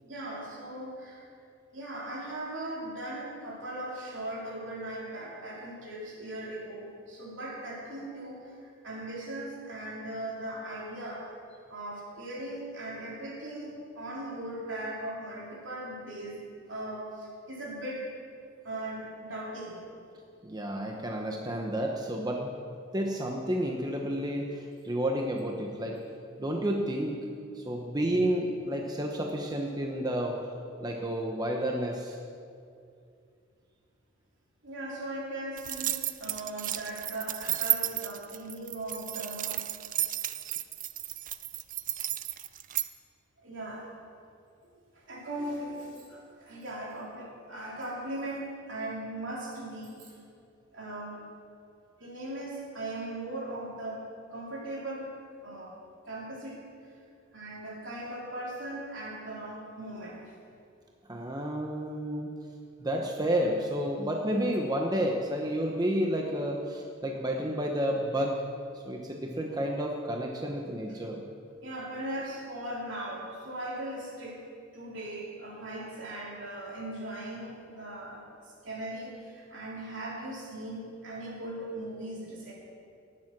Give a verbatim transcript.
Yeah, so yeah, I have uh, done couple of short overnight backpacking trips year ago. So, but nothing too ambitious, and uh, the idea of carrying and everything on your back of multiple days uh, is a bit uh, doubting. Yeah, I can understand that. So, but there's something incredibly rewarding about it. Like, don't you think? So, being like self-sufficient in the like a wilderness. Yeah, so I can see uh, that the apple, the feeling of the yeah account yeah compli- uh, compliment and must be um, enormous. I am more of the comfortable uh, complicit and the kind of person at the moment. Um, that's fair. So, but maybe one day, so you'll be like a like bitten by the bug. So it's a different kind of connection with nature. Yeah, perhaps for now. So I will stick to day uh, hikes and uh, enjoying the scenery. And have you seen any good movies recent?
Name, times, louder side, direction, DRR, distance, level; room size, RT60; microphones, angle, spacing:
voice 1, 0.0-1.3 1.7-11.3 11.7-18.1 18.6-19.8 34.6-39.6 43.4-43.9 44.9-50.2 50.7-51.2 52.0-55.7 56.1-57.0 57.3-60.3 71.6-74.5 74.7-82.5, right 1 dB, 70° right, -4 dB, 3.6 m, -39 dB
voice 2, 20.4-22.6 22.9-26.0 26.4-27.2 27.5-30.4 30.8-32.2 61.1-62.3 62.8-68.4 68.7-71.2, equal, 20° right, 1 dB, 0.9 m, -30 dB
sound 1, 35.6-42.9, right 14 dB, 45° right, 0.5 m, -33 dB
18.5 x 7.6 x 6.0 m, 2.4 s
head